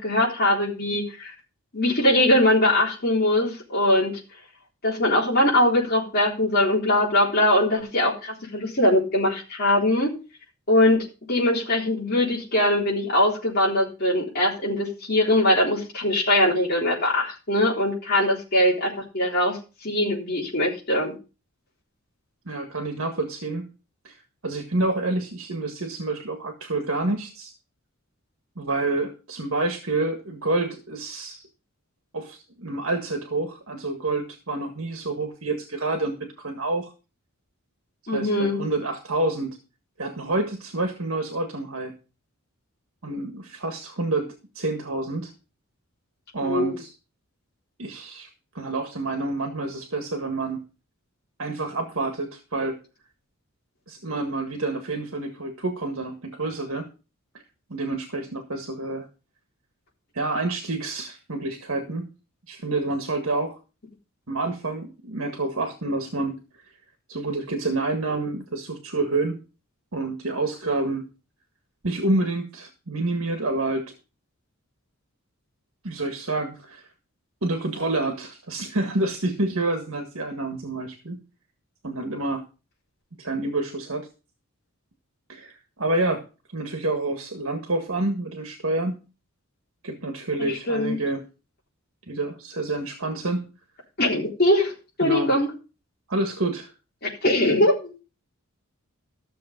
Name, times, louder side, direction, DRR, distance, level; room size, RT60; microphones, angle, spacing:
voice 1, 0.0-1.3 1.7-4.2 4.8-10.1 10.7-21.1 38.1-38.6 46.4-46.8 90.4-91.0 94.0-94.7 95.0-95.5 97.0-97.9, left 1 dB, 45° left, -4 dB, 4.0 m, -22 dB
voice 2, 22.4-23.7 24.0-24.2 24.4-27.5 28.6-31.4 32.1-36.9 38.1-39.6 40.0-41.9 43.0-45.3 46.3-46.9 47.8-48.3 48.5-50.6 51.4-52.8 53.9-56.9 57.7-59.1 60.1-62.1 62.5-63.6 64.3-66.4 67.1-69.4 69.9-71.1 71.8-73.9 75.8-76.8 77.4-81.2 81.8-82.5 83.2-84.1 85.3-86.2 86.5-89.0 89.8-91.2 92.1-93.5 95.0-95.3 96.1-96.7, right 2 dB, 70° right, 5 dB, 1.7 m, -28 dB
14.0 x 6.9 x 5.3 m, 0.33 s
head